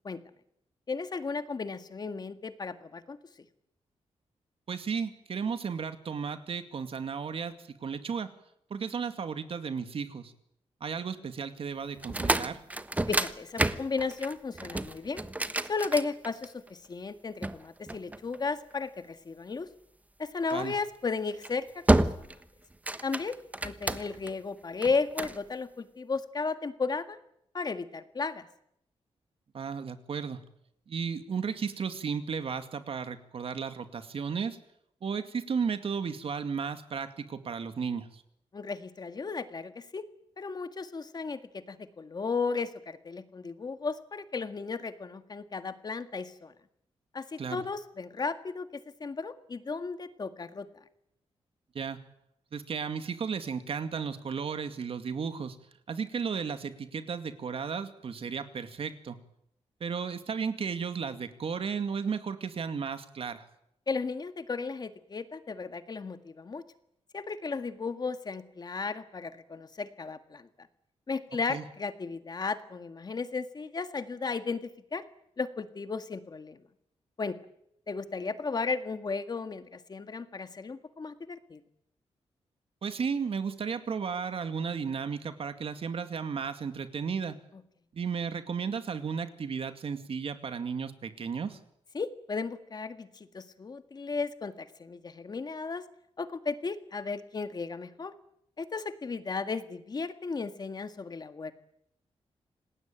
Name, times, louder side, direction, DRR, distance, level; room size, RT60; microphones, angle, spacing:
voice 1, 0.9-3.2 13.1-15.2 15.7-19.7 20.2-22.3 23.0-27.2 27.5-28.5 38.5-40.0 40.4-46.5 47.1-50.7 63.9-66.6 67.1-70.5 71.1-75.0 75.4-76.6 77.2-77.4 77.9-81.6 91.9-95.9 96.2-98.1 98.6-101.5, left 4 dB, 40° left, 9 dB, 1.8 m, -35 dB
voice 2, 4.7-8.3 8.7-10.3 10.8-12.6 20.5-20.7 29.5-30.4 30.9-34.6 35.0-38.2 47.4-47.6 51.7-52.0 52.5-55.6 55.9-59.2 59.8-63.5 71.5-71.6 82.8-87.4 87.9-91.6, right 6 dB, 60° right, 9 dB, 2.3 m, -34 dB
sound 1, 12.0-16.7 17.4-18.7 20.5-20.8 21.3-21.5 21.9-22.4 22.7-24.3 24.8-25.4, right 2 dB, 15° right, 1.1 m, -29 dB
27.5 x 19.5 x 9.1 m, 0.77 s
wide cardioid pair, 125°, 11 cm